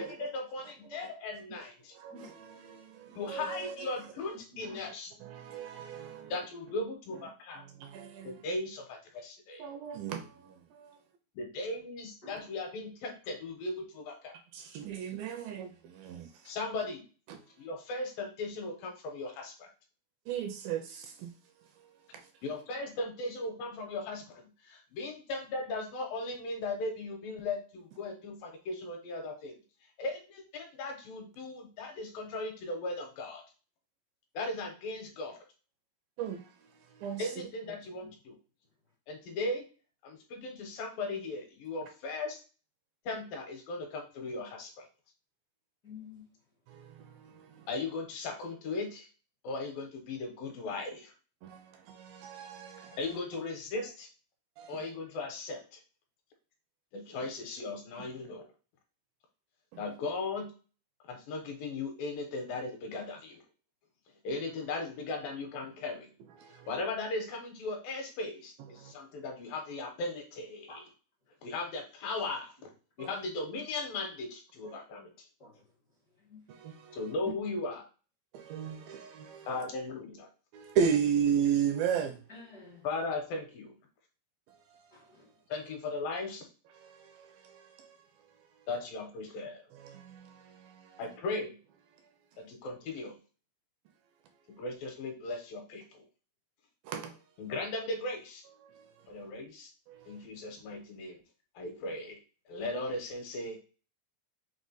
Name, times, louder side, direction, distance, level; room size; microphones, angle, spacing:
voice 1, 0.0-1.9 3.2-5.1 6.3-7.6 8.2-9.7 11.4-14.3 16.5-17.0 17.6-19.5 22.4-29.5 30.0-33.4 34.3-35.4 37.2-38.4 39.1-39.6 40.0-42.4 43.1-44.9 47.7-49.1 49.4-51.1 53.0-54.1 54.7-55.8 56.9-58.5 59.8-60.5 61.1-63.4 64.2-66.1 66.5-70.8 71.4-72.7 73.0-75.1 76.9-77.8 79.5-80.3 82.8-83.7 85.5-86.5 88.7-89.6 91.0-91.6 92.4-93.2 94.5-96.0 97.4-98.4 99.1-99.7 100.1-101.2 101.6-102.2 102.5-103.6, left 2 dB, 75° left, 2.4 m, -37 dB
voice 2, 2.0-3.9 4.6-4.9 5.2-6.3 7.6-8.4 9.6-11.0 14.5-16.5 17.3-17.4 20.3-21.3 22.1-22.3 36.2-36.5 36.9-37.5 46.7-47.7 51.4-53.0 54.6-54.8 59.7-59.8 66.4-66.7 68.7-68.9 73.0-73.2 74.6-74.8 76.5-77.0 78.3-79.5 80.5-82.2 84.5-84.9 86.8-88.0 89.7-91.0 96.8-97.2 98.6-98.9 99.9-100.2, right 7 dB, 80° right, 2.2 m, -36 dB
voice 3, 45.8-46.2 70.7-70.8 75.4-75.5 76.2-76.4 82.3-82.8 84.9-85.3, left 4 dB, 55° left, 1.1 m, -50 dB
6.0 x 2.1 x 3.9 m
omnidirectional pair, 4.4 m